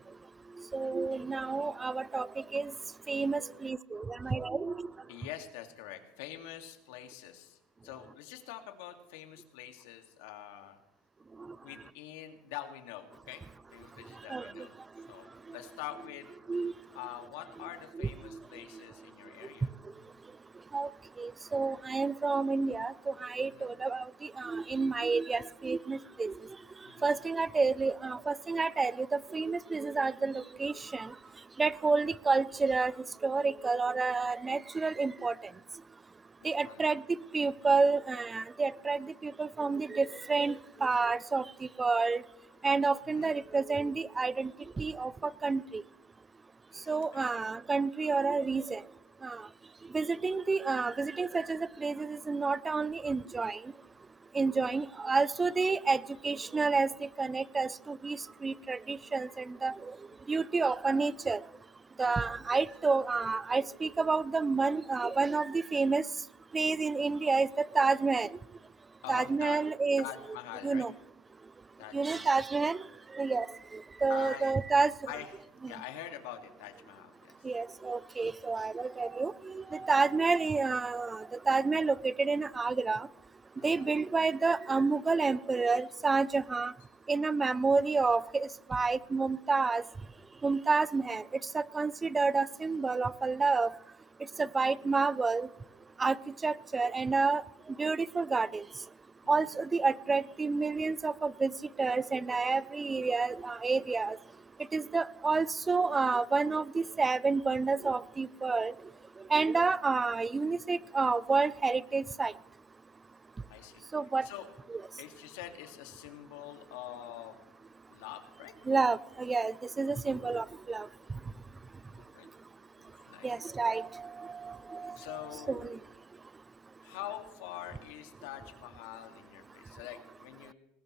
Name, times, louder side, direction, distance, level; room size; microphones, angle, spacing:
voice 1, 0.7-2.3 2.5-2.6 3.1-4.8 14.3-14.4 16.5-16.7 18.0-18.1 20.7-20.9 21.2-22.9 23.3-24.0 24.4-26.3 27.0-29.1 29.3-31.1 31.6-32.9 33.2-35.3 36.4-37.0 37.3-41.4 41.8-42.2 42.6-44.5 44.8-45.1 45.4-45.8 46.9-48.8 49.2-49.4 49.9-53.6 54.4-56.9 57.2-58.2 58.4-59.3 59.6-59.7 60.3-61.4 62.0-66.0 66.5-68.3 69.1-70.0 70.6-70.9 71.9-72.8 73.2-73.5 74.0-74.9 77.5-83.1 83.6-86.7 87.1-89.8 90.4-91.2 91.5-93.7 94.4-95.5 96.0-96.1 96.4-97.4 97.8-98.6 99.3-101.5 101.8-104.2 104.7-108.7 109.3-112.3 113.9-114.3 118.7-119.5 119.8-120.9 123.2-123.9 124.4-124.9 125.5-125.6, right 4 dB, 20° right, 0.4 m, -29 dB
voice 2, 5.1-10.8 11.6-13.4 13.7-14.8 15.1-16.3 16.9-19.7 23.4-23.7 26.8-27.2 36.4-36.8 37.6-37.8 43.0-43.3 46.7-47.5 59.3-59.4 69.0-69.6 70.0-70.9 71.8-72.4 74.1-74.5 75.1-77.5 79.8-79.9 83.6-83.9 99.2-99.6 113.5-113.8 114.2-114.5 115.0-117.4 117.9-118.5 121.9-122.3 122.8-123.3 125.0-125.8 126.8-130.5, left 12 dB, 80° left, 2.0 m, -45 dB
20.0 x 19.0 x 3.2 m
supercardioid pair, 115°, 0 cm